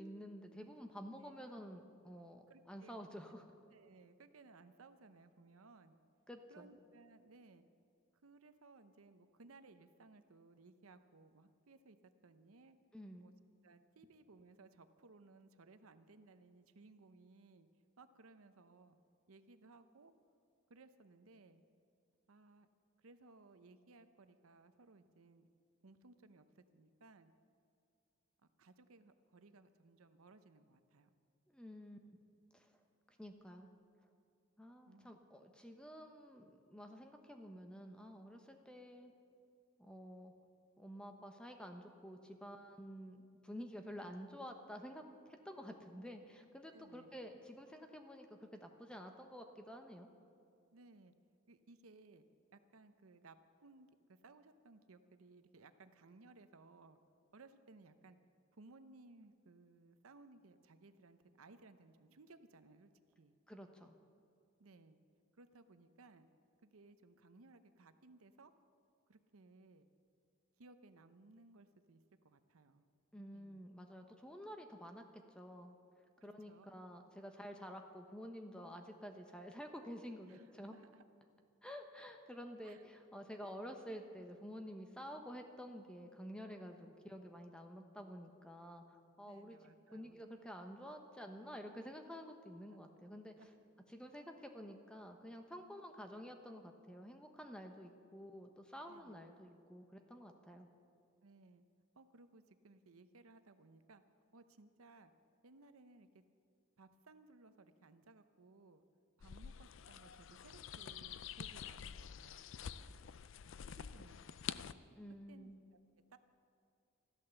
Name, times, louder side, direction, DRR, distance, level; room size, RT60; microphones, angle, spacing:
voice 1, 0.0-3.5 6.3-6.7 12.9-13.3 31.5-32.0 32.5-32.8 33.1-33.7 34.6-39.1 39.8-40.3 40.8-50.1 63.5-63.9 73.1-75.7 76.2-80.7 81.6-89.6 89.9-93.3 93.9-100.7 114.9-115.6, equal, 5° left, 4 dB, 0.9 m, -50 dB
voice 2, 1.1-1.5 2.5-2.9 3.7-6.0 6.5-7.6 8.2-12.0 12.2-12.8 13.2-17.7 18.0-19.0 19.3-20.1 20.7-21.6 22.3-22.7 23.0-25.5 25.8-27.3 28.6-31.1 34.9-35.1 46.7-47.1 50.7-51.1 51.5-52.2 52.5-57.0 57.3-58.2 58.5-62.9 63.2-63.4 64.6-65.0 65.3-66.3 66.6-68.5 69.1-69.9 70.6-72.9 73.3-73.6 76.2-76.7 80.3-81.0 82.6-82.9 83.4-83.5 89.2-90.2 92.7-92.8 93.4-93.6 98.9-99.3 101.2-101.6 102.0-104.0 104.3-105.1 105.4-106.2 106.8-108.8 109.2-112.4 112.7-112.9 113.7-114.4 115.3-115.5 116.1-116.2, right 3 dB, 90° right, 10 dB, 0.8 m, -62 dB
sound 1, 109.2-114.7, left 8 dB, 65° left, 0.4 m, -48 dB
13.5 x 12.0 x 6.9 m, 2.5 s
head